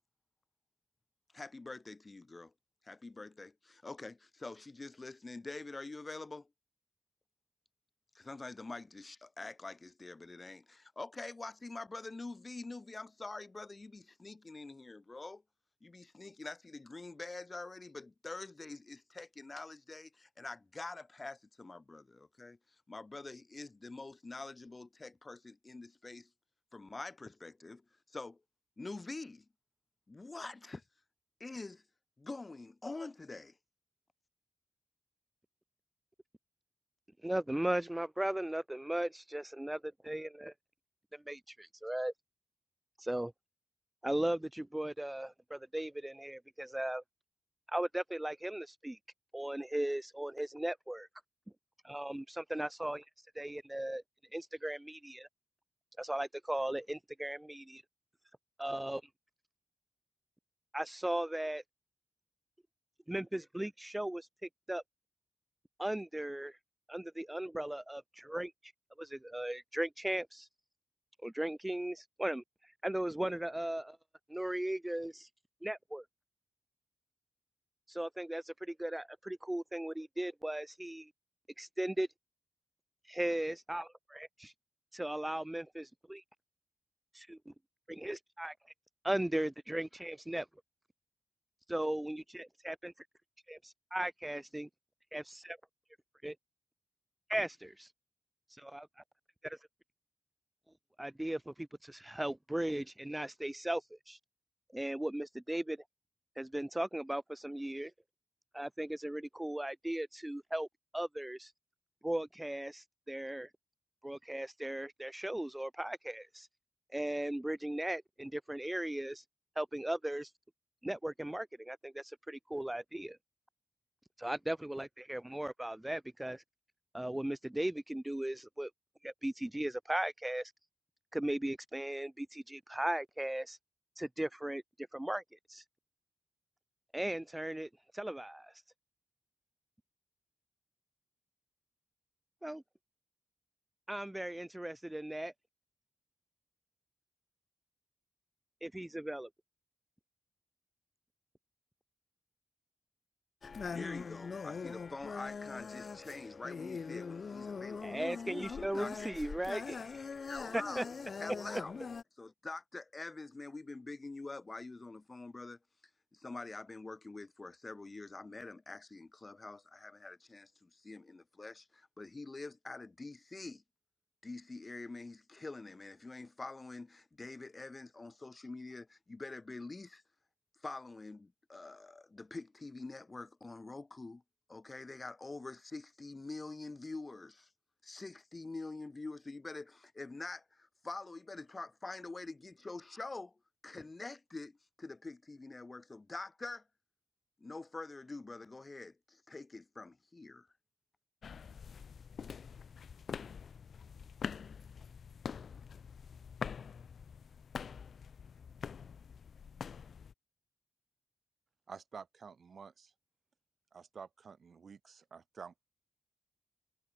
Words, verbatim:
Happy birthday to you, girl. Happy birthday. Okay, so she just listening. David, are you available? Sometimes the mic just act like it's there, but it ain't. Okay, well, I see my brother New V. New V, I'm sorry, brother. You be sneaking in here, bro. You be sneaking. I see the green badge already, but Thursdays is Tech and Knowledge Day, and I gotta pass it to my brother, okay? My brother is the most knowledgeable tech person in the space from my perspective. So, New V, what is going on today? Nothing much, my brother. Nothing much. Just another day in the, the Matrix, right? So I love that you brought uh, brother David in here because uh, I would definitely like him to speak on his on his network. Um, something I saw yesterday in the, in the Instagram media. That's what I like to call it, Instagram media. Um, I saw that Memphis Bleak show was picked up under under the umbrella of Drink. What was it? Uh, Drink Champs or Drink Kings? One of them. I know it was one of the uh, Noriega's network. So I think that's a pretty good, a pretty cool thing. What he did was he extended his olive branch to allow Memphis Bleak to bring his podcast under the Drink Champs network. So when you ch- tap into Drink Champs podcasting, they have several different casters. So I, I think that is a pretty cool idea for people to help bridge and not stay selfish. And what Mister David has been talking about for some years, I think it's a really cool idea to help others broadcast their broadcast their, their shows or podcasts, and bridging that in different areas, helping others network and marketing. I think that's a pretty cool idea. So I definitely would like to hear more about that because uh, what Mister David can do is what we got B T G as a podcast could maybe expand B T G podcast to different different markets and turn it televised. Well, I'm very interested in that if he's available. There you go. I see the phone icon just changed right when you said when he's available. Ask and you shall receive, right? Hello. So Doctor Evans, man, we've been bigging you up while you was on the phone, brother. Somebody I've been working with for several years. I met him actually in Clubhouse. I haven't had a chance to see him in the flesh, but he lives out of D C D C area, man. He's killing it, man. If you ain't following David Evans on social media, you better be at least following uh, the Pick T V network on Roku, okay? They got over sixty million viewers. sixty million viewers. So you better, if not follow, you better try find a way to get your show connected to the Pick T V network. So, Doctor, no further ado, brother. Go ahead. Take it from here. I stopped counting months. I stopped counting weeks. I stopped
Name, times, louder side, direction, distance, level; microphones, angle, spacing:
voice 1, 1.3-2.5 2.8-6.5 8.1-15.4 15.8-22.6 22.9-26.3 26.7-27.8 28.1-28.4 28.8-29.4 30.1-30.8 31.4-31.8 32.2-33.6 153.6-158.0 158.6-159.2 160.3-161.7 162.2-165.6 166.1-173.6 174.2-180.0 180.6-184.2 184.5-187.5 187.8-196.6 197.4-200.5, left 3 dB, 40° left, 3.3 m, -46 dB
voice 2, 37.2-40.5 41.1-42.1 43.0-43.3 44.0-47.0 47.7-49.0 49.3-51.1 51.8-53.1 53.3-54.0 54.3-55.3 56.0-57.8 58.6-59.0 60.7-61.6 63.1-64.8 65.8-66.6 66.9-68.7 69.0-70.5 71.2-74.0 74.3-75.3 75.6-76.0 77.9-81.1 81.6-82.1 83.1-84.5 84.9-86.2 87.1-87.5 87.9-88.5 89.0-90.5 91.7-92.9 93.5-94.7 95.1-95.6 96.2-96.4 97.3-97.9 98.5-98.9 99.4-99.6 101.0-104.2 104.7-105.8 106.4-107.9 108.5-110.7 110.9-111.5 112.0-113.5 114.0-116.5 116.9-119.2 119.6-120.3 120.8-123.2 124.2-126.4 126.9-128.7 129.0-130.5 131.1-133.6 134.0-135.6 136.9-138.5 142.4-142.6 143.9-145.3 148.6-149.3 157.8-160.0 160.5-160.8 161.5-161.6, right 1 dB, 15° right, 0.7 m, -37 dB
Carnatic varnam by Badrinarayanan in Mohanam raaga, 153.4-162.0, left 5 dB, 70° left, 0.5 m, -42 dB
sound 1, 201.2-210.1, left 6 dB, 85° left, 1.0 m, -45 dB
voice 3, 211.7-212.9 213.7-215.6, right 6 dB, 75° right, 0.7 m, -50 dB
cardioid pair, 65°, 0 cm